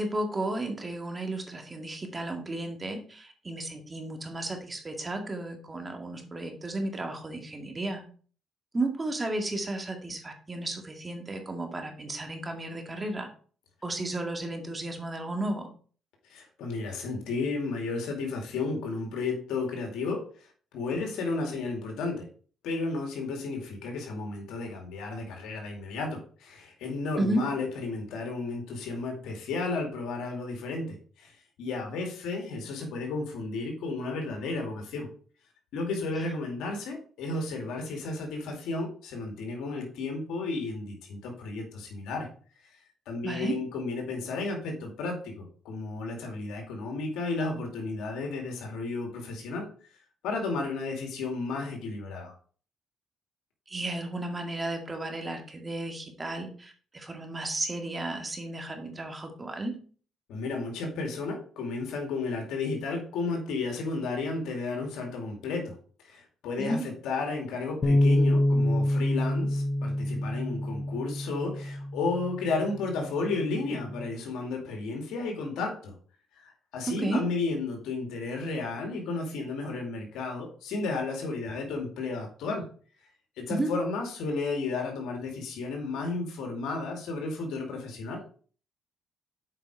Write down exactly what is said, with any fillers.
Hace poco entregué una ilustración digital a un cliente y me sentí mucho más satisfecha que con algunos proyectos de mi trabajo de ingeniería. ¿Cómo puedo saber si esa satisfacción es suficiente como para pensar en cambiar de carrera? ¿O si solo es el entusiasmo de algo nuevo? Pues mira, sentir mayor satisfacción con un proyecto creativo puede ser una señal importante, pero no siempre significa que sea momento de cambiar de carrera de inmediato. Es Ujú. normal experimentar un entusiasmo especial al probar algo diferente, y a veces eso se puede confundir con una verdadera vocación. Lo que suele recomendarse es observar si esa satisfacción se mantiene con el tiempo y en distintos proyectos similares. ¿Vale? También conviene pensar en aspectos prácticos, como la estabilidad económica y las oportunidades de desarrollo profesional, para tomar una decisión más equilibrada. ¿Y hay alguna manera de probar el arte digital de forma más seria sin dejar mi trabajo actual? Pues mira, muchas personas comienzan con el arte digital como actividad secundaria antes de dar un salto completo. Puedes Ujú. aceptar encargos pequeños como freelance, participar en un concurso o crear un portafolio en línea para ir sumando experiencia y contactos. Ok. Así vas midiendo tu interés real y conociendo mejor el mercado sin dejar la seguridad de tu empleo actual. Esta Ujú. forma suele ayudar a tomar decisiones más informadas sobre el futuro profesional.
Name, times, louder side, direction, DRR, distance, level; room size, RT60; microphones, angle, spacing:
voice 1, 0.0-8.0 8.7-13.3 13.8-15.7 27.2-27.5 36.1-36.4 43.2-43.6 53.7-59.8 66.6-66.9 76.9-77.2 83.5-83.7, right 2 dB, 25° right, 4 dB, 2.0 m, -33 dB
voice 2, 16.3-20.2 20.7-22.3 22.6-31.3 31.6-35.1 35.7-42.3 43.1-49.7 50.2-52.3 60.3-65.8 66.1-75.9 76.4-82.7 83.4-88.2, left 3 dB, 90° left, 2 dB, 2.4 m, -33 dB
Bass guitar, 67.8-74.1, left 1 dB, 35° left, 1.4 m, -27 dB
7.9 x 5.1 x 4.8 m, 0.43 s
cardioid pair, 90°, 0 cm